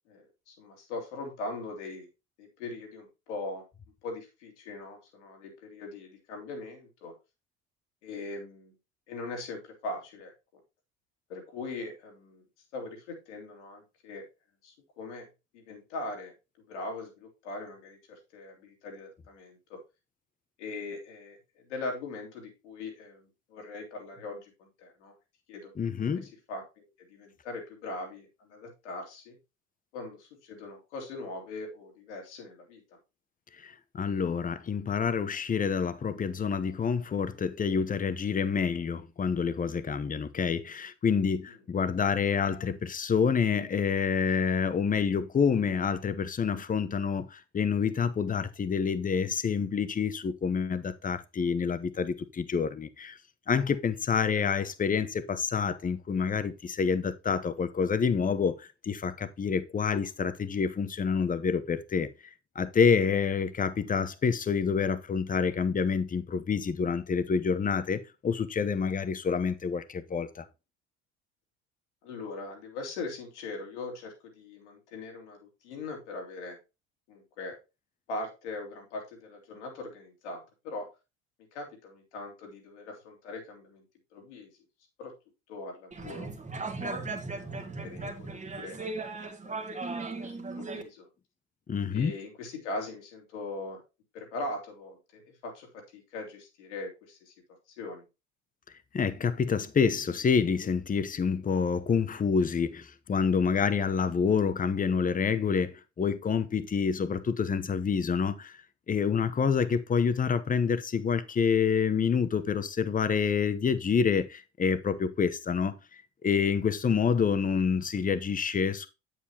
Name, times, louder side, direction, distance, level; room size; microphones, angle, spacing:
voice 1, 0.1-2.1 2.4-3.6 4.0-7.1 8.0-8.7 9.1-10.3 11.3-12.4 12.7-14.3 14.6-15.3 15.5-16.3 16.7-19.8 20.6-21.4 21.7-25.1 25.5-25.7 26.0-29.4 29.9-33.0 54.3-54.4 72.0-76.6 77.1-77.6 78.1-80.9 81.5-83.8 84.1-84.5 85.0-85.1 85.5-86.3 86.6-88.8 89.4-91.1 91.9-93.8 94.1-97.3 97.7-98.0, left 2 dB, 80° left, 2.6 m, -41 dB
voice 2, 25.8-26.3 33.6-53.2 53.5-62.1 62.5-70.4 91.7-92.1 98.9-108.6 108.9-115.7 116.2-118.9, left 6 dB, 25° left, 0.9 m, -27 dB
sound 1, 85.9-90.8, right 3 dB, 20° right, 1.8 m, -37 dB
8.2 x 7.6 x 2.9 m
hypercardioid pair, 65°, 34 cm